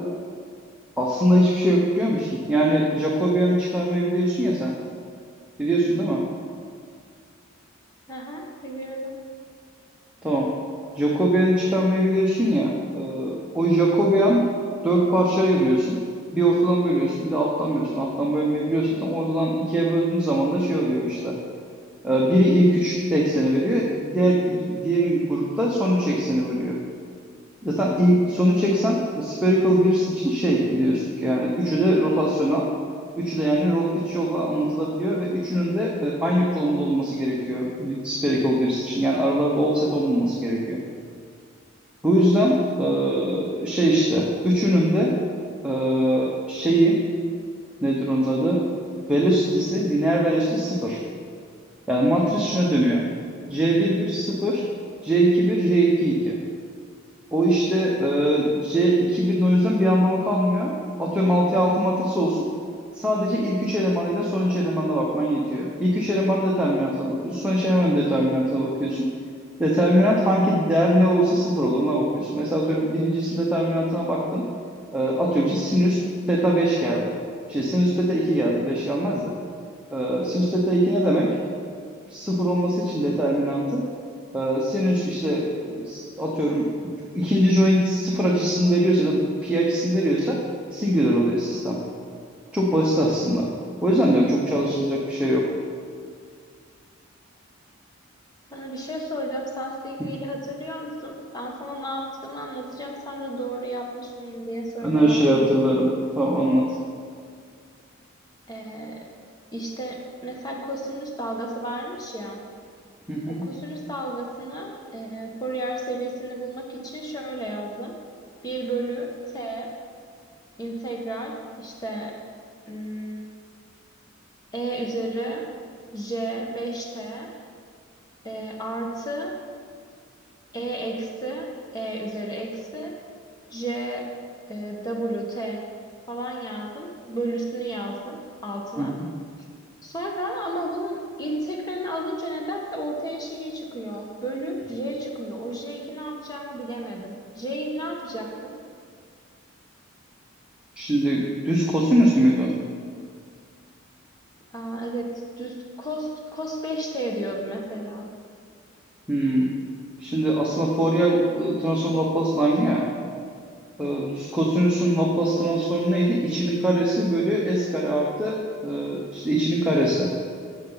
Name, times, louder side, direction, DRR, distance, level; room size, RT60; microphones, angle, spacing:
voice 1, 1.0-4.7 5.6-6.2 10.2-10.5 10.9-14.4 14.8-16.0 16.3-21.4 22.0-24.4 24.7-26.8 27.6-32.7 33.2-40.8 42.0-45.1 45.6-47.0 47.8-48.6 49.1-51.0 51.9-53.0 53.5-54.6 55.0-56.4 57.3-60.7 61.0-62.5 62.9-69.1 69.6-74.4 74.9-76.0 76.3-77.1 77.5-79.3 79.9-81.3 82.1-83.8 84.3-86.7 87.1-90.4 90.7-91.8 92.5-93.5 93.8-95.5 104.8-106.7 113.1-113.4 138.8-138.9 150.8-152.5 159.1-159.5 160.0-162.9 163.8-170.1, right 1 dB, 5° right, -4 dB, 1.0 m, -22 dB
voice 2, 8.1-9.1 98.5-105.4 108.5-109.1 109.5-112.4 113.3-117.9 118.4-119.7 120.6-121.3 121.6-122.1 122.7-123.2 124.5-125.5 125.9-127.4 128.2-129.4 130.5-133.0 133.5-134.1 134.5-135.7 136.1-138.9 139.8-148.5 154.5-158.1, right 1 dB, 20° left, 0 dB, 1.4 m, -32 dB
14.5 x 6.7 x 4.0 m, 2.2 s
head